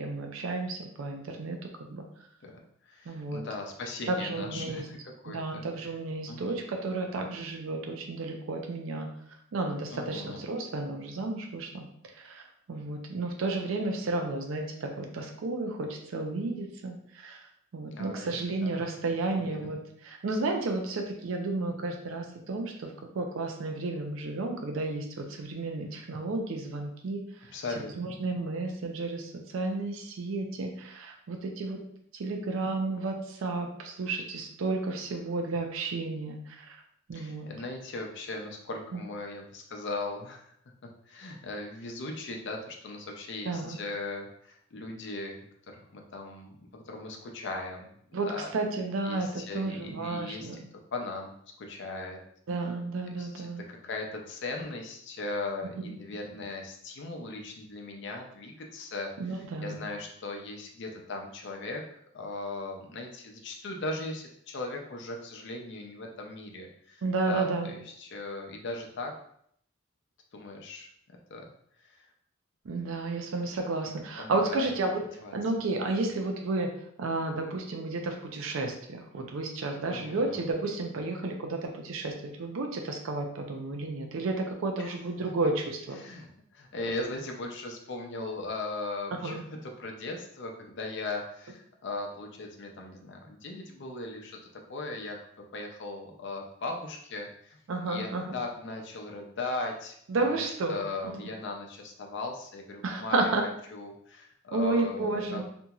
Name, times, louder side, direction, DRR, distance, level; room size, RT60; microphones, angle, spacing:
voice 1, 0.0-2.0 3.1-3.4 4.1-4.9 5.3-9.1 9.5-11.9 12.2-17.4 17.7-27.5 28.0-31.8 32.1-36.8 37.1-37.5 38.9-39.0 43.5-43.8 48.1-48.3 48.5-50.6 52.5-53.6 55.7-56.0 59.2-59.8 67.0-67.7 72.6-75.0 75.3-76.7 77.0-82.1 82.4-86.0 89.1-89.4 97.7-98.4 100.1-100.8 101.0-101.2 102.8-103.4 104.5-105.4, right 3 dB, 70° right, 3 dB, 0.4 m, -32 dB
voice 2, 2.8-5.0 5.2-5.6 6.3-6.6 9.9-10.5 17.9-18.3 18.6-18.8 19.4-19.7 27.5-28.1 37.1-40.4 40.8-45.4 45.7-48.5 49.1-50.6 50.9-51.3 51.6-52.2 53.2-61.8 62.1-69.1 70.3-70.9 71.3-71.4 71.8-72.1 74.2-74.7 75.2-75.3 79.9-80.5 84.8-84.9 86.0-94.4 94.7-95.2 95.5-97.6 97.8-99.9 100.2-100.4 100.7-103.3 103.7-105.4, left 2 dB, 60° left, 2 dB, 0.5 m, -38 dB
2.9 x 2.6 x 2.3 m, 0.68 s
head